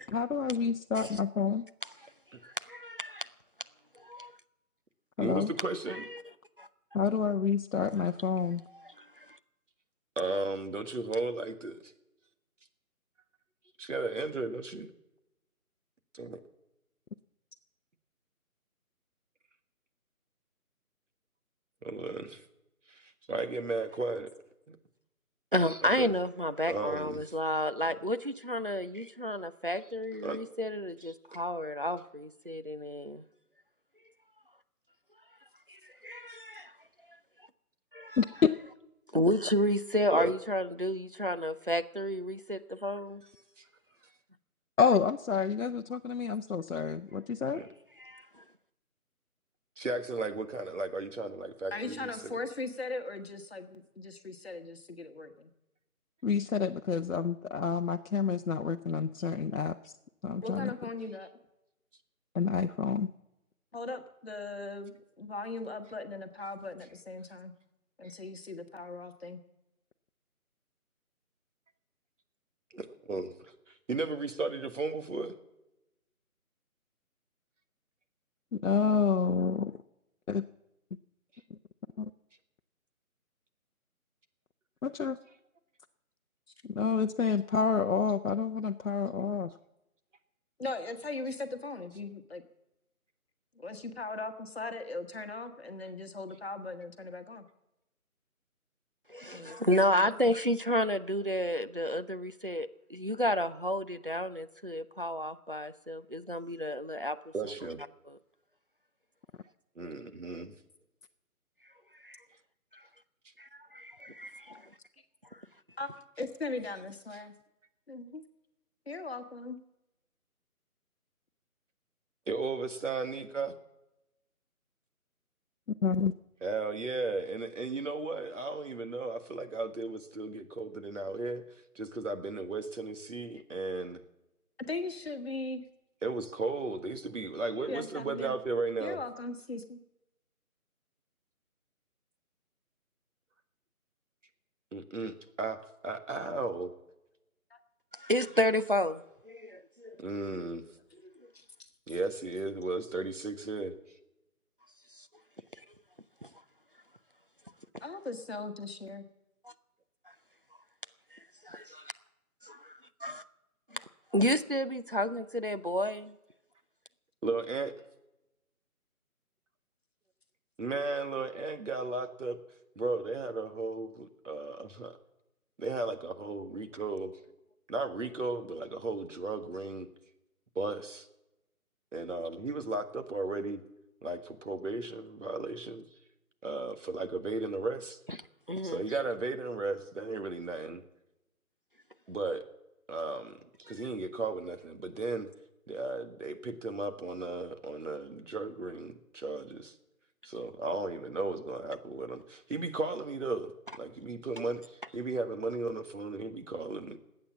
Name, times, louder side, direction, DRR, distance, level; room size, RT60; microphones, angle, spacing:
voice 1, 0.0-1.6 5.2-5.5 6.9-8.6 38.2-38.3 44.8-47.6 56.2-59.9 60.2-60.7 62.3-63.1 78.5-79.7 80.3-80.4 82.0-82.1 84.8-85.2 86.6-89.5 125.8-126.1, left 6 dB, 60° left, 5 dB, 0.7 m, -29 dB
voice 2, 2.4-3.3 4.0-4.3 5.9-6.2 6.6-6.7 8.7-9.4 25.5-33.2 35.7-36.7 37.9-38.2 39.1-43.2 48.0-48.4 99.1-107.2 108.1-108.2 112.0-112.2 113.4-114.7 115.3-115.4 147.9-150.0 154.9-155.1 156.2-156.3 161.1-161.9 162.4-162.7 163.0-163.2 163.7-163.8 164.1-166.2 188.1-188.2 188.5-188.8, left 1 dB, 40° right, 9 dB, 0.5 m, -31 dB
voice 3, 5.2-6.1 10.2-11.8 13.8-14.9 16.1-16.4 21.8-22.4 22.9-24.3 24.7-24.8 26.0-26.1 26.7-27.3 30.2-30.4 31.0-31.4 40.1-40.3 43.6-43.7 47.5-47.7 49.8-52.3 72.7-73.4 73.9-75.3 107.3-107.8 109.7-110.5 122.3-123.5 126.4-131.4 131.7-134.0 136.0-139.0 144.7-145.6 145.8-146.7 150.0-150.6 151.9-153.8 167.2-167.7 170.6-172.4 172.7-174.9 175.6-177.1 177.7-179.9 180.5-181.1 181.9-183.6 184.0-185.8 186.4-188.0 188.6-190.8 192.1-192.5 192.9-193.3 193.6-195.3 195.7-199.7 200.2-203.5 203.8-207.0, right 3 dB, 55° right, 7 dB, 1.6 m, -35 dB
voice 4, 51.7-55.5 60.4-61.3 63.7-67.5 68.0-69.4 90.6-92.4 93.6-97.5 99.3-100.3 115.8-115.9 116.2-117.3 117.9-118.2 118.9-119.6 134.6-135.6 137.6-138.4 138.8-139.8 147.5-147.6 151.3-151.4 157.8-159.1, left 3 dB, 45° left, 7 dB, 1.3 m, -39 dB
19.5 x 8.7 x 7.2 m, 0.91 s
figure-of-eight pair, 170°, 44 cm